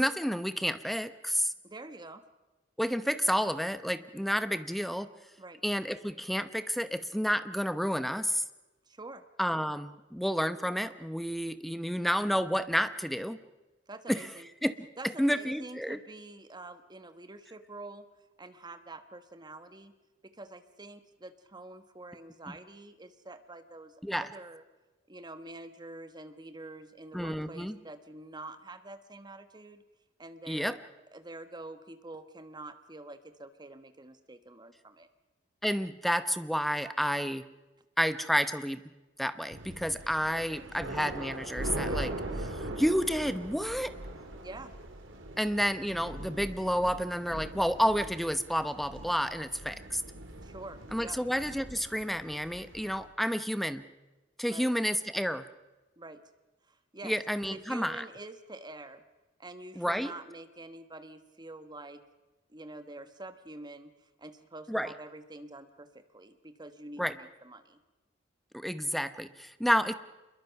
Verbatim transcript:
Nothing that we can't fix. There you go. We can fix all of it, like, not a big deal, Right. and if we can't fix it, it's not gonna ruin us. Sure. Um, we'll learn from it. We you you now know what not to do That's amazing. That's in the amazing to future. be uh, in a leadership role and have that personality because I think the tone for anxiety is set by those Yes. other, you know, managers and leaders in the workplace Mhm. that do not have that same attitude. And there, Yep. there go people cannot feel like it's okay to make a mistake and learn from it. And that's why I I try to lead that way because I I've had managers that like, "You did what?" Yeah. And then, you know, the big blow up and then they're like, "Well, all we have to do is blah blah blah blah blah and it's fixed." Sure. I'm like, Yeah. "So why did you have to scream at me? I mean, you know, I'm a human. To Right. human is to err." Right. Yeah, Yes, I to mean, come on. human is to err, and you should Right? not make anybody feel like, you know, they're subhuman and supposed to Right. have everything done perfectly because you need to Right. make the money. Exactly. Now, it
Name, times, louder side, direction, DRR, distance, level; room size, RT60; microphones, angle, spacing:
voice 1, 0.0-1.5 2.8-5.1 5.6-8.4 9.4-13.4 14.1-14.2 14.6-14.7 15.2-16.0 24.0-24.3 27.1-27.8 30.5-30.8 35.6-37.4 38.0-38.8 39.2-42.1 42.4-43.9 45.4-50.0 50.9-53.8 54.4-55.5 57.0-58.0 59.8-60.1 64.7-64.9 67.0-67.1 68.5-69.9, equal, ahead, 11 dB, 0.9 m, -30 dB
voice 2, 1.6-2.2 5.4-5.6 8.9-9.2 13.9-14.5 15.0-18.1 18.4-19.9 20.2-24.6 25.1-29.8 30.2-30.8 31.1-35.1 40.3-40.7 44.4-44.7 50.4-51.2 54.5-54.7 56.0-56.2 56.7-57.2 57.5-59.0 59.4-62.0 62.5-67.8, right 2 dB, 20° right, 9 dB, 1.3 m, -46 dB
sound 1, 39.5-53.1, right 1 dB, 85° right, 3.4 m, -41 dB
27.0 x 22.0 x 5.9 m, 1.1 s
head